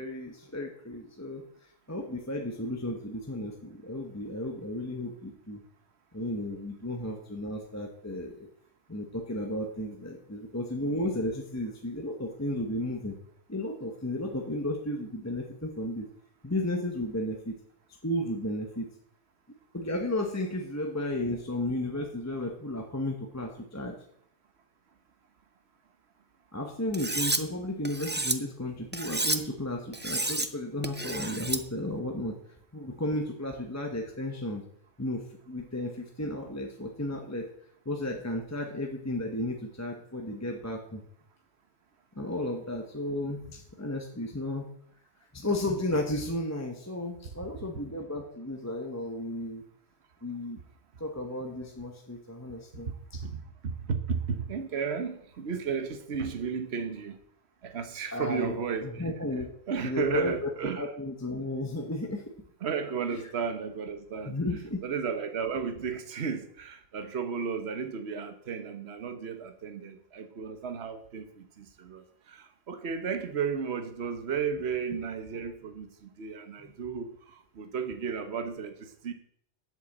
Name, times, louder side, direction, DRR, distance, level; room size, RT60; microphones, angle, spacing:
voice 1, 0.0-5.6 6.1-8.5 8.9-13.2 13.5-16.1 16.4-17.6 18.0-18.9 19.7-24.0 26.5-32.3 32.7-34.6 35.0-37.5 37.8-41.0 42.1-44.7 45.3-49.6 50.2-50.6 51.0-53.2 58.1-59.5 59.8-62.3 63.1-63.2 64.3-64.8, left 1 dB, 15° left, 2 dB, 1.2 m, -33 dB
Cutlery silverware, 26.9-27.4 27.8-28.3 28.9-29.4 29.9-30.5 30.8-31.6, right 2 dB, 15° right, 0.4 m, -30 dB
voice 2, 53.1-57.2 57.6-59.1 59.7-60.9 62.6-64.4 64.8-79.1, right 6 dB, 65° right, 8 dB, 1.3 m, -34 dB
8.1 x 8.1 x 7.2 m, 0.67 s
omnidirectional pair, 1.2 m